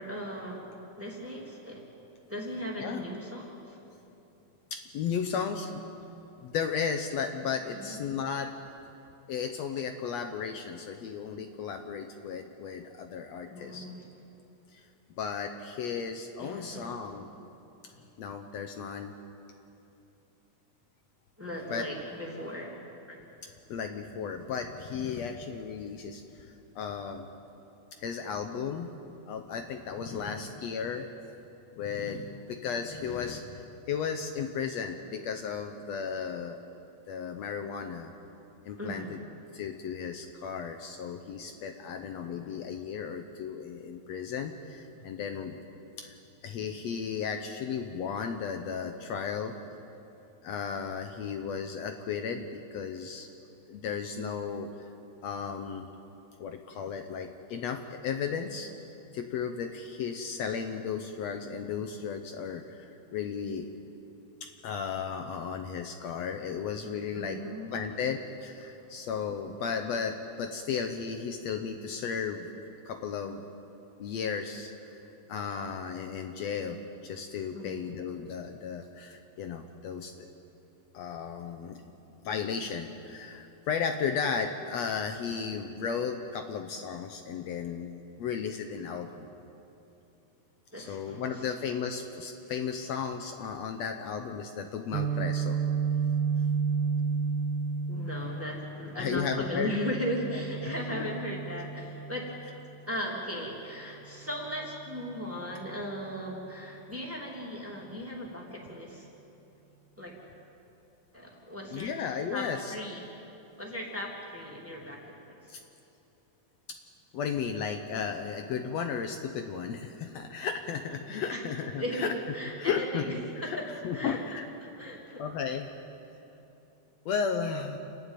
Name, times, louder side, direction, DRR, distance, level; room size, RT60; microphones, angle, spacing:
voice 1, 0.0-1.8 2.3-3.8 7.7-8.1 13.5-14.0 16.4-17.0 17.9-18.0 21.4-22.8 23.1-23.2 30.2-30.3 38.8-39.2 67.1-67.8 77.5-77.7 90.7-91.5 97.9-102.3 102.9-109.1 110.0-110.1 111.1-111.9 112.3-113.0 113.6-115.5 121.3-121.5 121.8-123.1 123.9-124.2 124.8-125.6, equal, 5° right, -2 dB, 2.8 m, -37 dB
voice 2, 4.7-5.8 6.4-8.5 9.3-13.9 14.7-14.8 15.2-17.3 18.2-19.1 21.7-21.9 23.7-26.5 26.8-27.3 28.0-28.9 29.3-31.2 31.8-36.6 37.1-38.1 38.6-39.2 39.5-45.6 46.0-46.2 46.4-49.5 50.4-53.3 53.7-54.7 55.2-55.9 56.4-58.7 59.1-63.7 64.4-67.4 67.7-72.5 72.9-73.4 74.0-80.1 80.9-81.9 82.2-89.3 90.8-95.6 98.9-99.7 100.3-101.1 111.7-112.7 115.5-115.6 117.1-122.1 122.6-123.6 123.8-124.4 125.2-125.7 127.1-127.8, left 6 dB, 70° left, 5 dB, 2.0 m, -34 dB
Guitar, 94.9-102.8, right 6 dB, 75° right, 1.3 m, -32 dB
29.0 x 11.5 x 9.2 m, 2.9 s
omnidirectional pair, 3.3 m